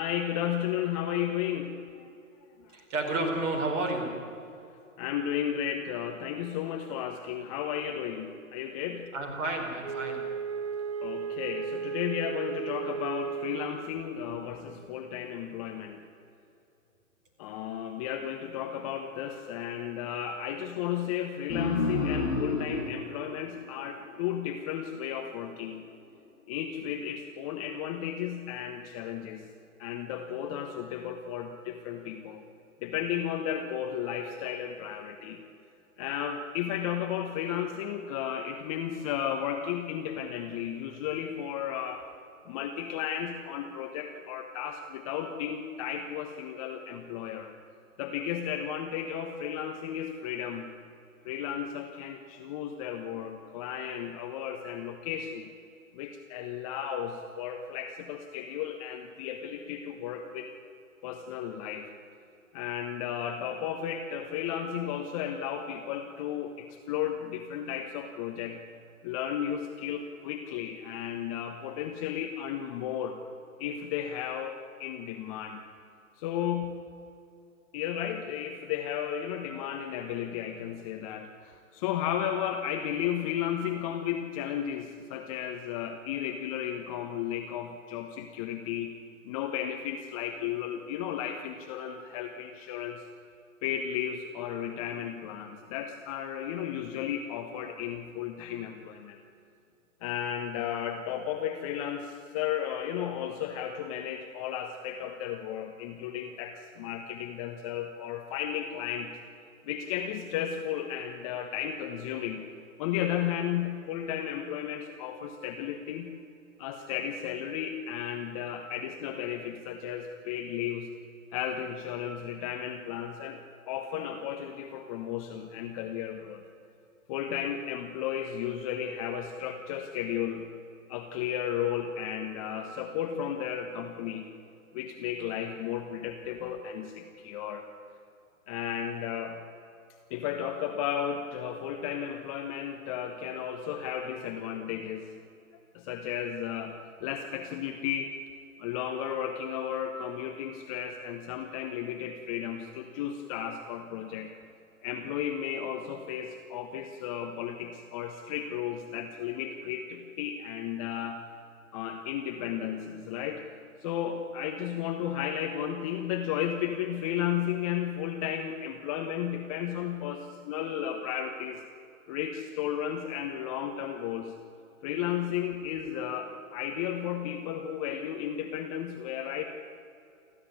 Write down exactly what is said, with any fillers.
Hi, good afternoon. How are you doing? Yeah, good afternoon. How are you? I'm doing great. Uh, thank you so much for asking. How are you doing? Are you good? I'm fine. I'm fine. Okay, so today we are going to talk about freelancing uh, versus full-time employment. Uh, we are going to talk about this, and uh, I just want to say freelancing and full-time employments are two different way of working, each with its own advantages and challenges, and the both are suitable for different people depending on their both lifestyle and priority. Um, if I talk about freelancing, uh, it means uh, working independently, usually for uh, multi clients on project or task without being tied to a single employer. The biggest advantage of freelancing is freedom. Freelancer can choose their work, client, hours, and location, which allows for flexible schedule and the ability to work with personal life. And uh, top of it, uh, freelancing also allow people to explore different types of project, learn new skill quickly, and uh, potentially earn more if they have in demand. So you're right, if they have, you know, demand in ability, I can say that. So however, I believe freelancing comes with challenges such as uh, irregular income, lack of job security, no benefits like, you know, life insurance, health insurance, paid leaves, or retirement plans that are, you know, usually offered in full-time employment. And uh, top of it, freelancer, uh, you know, also have to manage all aspect of their work, including tax, marketing themselves, or finding clients, which can be stressful and uh, time consuming. On the other hand, full-time employments offer stability, a steady salary, and uh, additional benefits such as paid leaves, health insurance, retirement plans, and often opportunity for promotion and career growth. Full-time employees usually have a structured schedule, a clear role, and uh, support from their company, which make life more predictable and secure. And uh, if I talk about uh, full-time employment, uh, can also have disadvantages such as uh, less flexibility, a longer working hour, commuting stress, and sometimes limited freedoms to choose task or project. Employee may also face office uh, politics or strict rules that limit creativity and uh, uh, independences, right? So I just want to highlight one thing: the choice between freelancing and full-time employment depends on personal uh, priorities, risk tolerance, and long-term goals. Freelancing is uh, ideal for people who value independence, variety,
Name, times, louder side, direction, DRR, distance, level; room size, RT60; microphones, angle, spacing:
voice 1, 0.0-2.1 2.6-2.8 5.0-9.1 11.0-16.0 17.4-25.9 26.5-29.4 29.8-32.5 32.8-35.4 36.0-42.0 42.5-47.5 48.0-50.7 51.2-55.5 55.9-60.5 61.0-61.9 62.5-68.6 69.0-73.2 73.6-75.6 76.2-76.8 77.7-88.9 89.2-93.0 93.6-99.2 100.0-109.1 109.7-112.5 112.8-116.1 116.6-120.9 121.3-123.4 123.7-126.4 127.1-130.4 130.9-134.2 134.7-137.7 138.5-139.4 140.1-145.1 145.5-148.1 148.6-154.3 154.8-161.2 161.7-163.4 163.8-171.6 172.1-174.3 174.8-179.4, left 9 dB, 25° left, 5 dB, 1.3 m, -34 dB
voice 2, 2.7-4.1 9.1-10.2, right 2 dB, 25° right, 1 dB, 4.9 m, -31 dB
Wind instrument woodwind instrument, 9.8-14.0, right 7 dB, 50° right, 1.5 m, -35 dB
sound 1, 21.5-24.7, left 3 dB, 70° left, 3.8 m, -31 dB
29.5 x 12.5 x 9.7 m, 2.6 s
figure-of-eight pair, 130°, 41 cm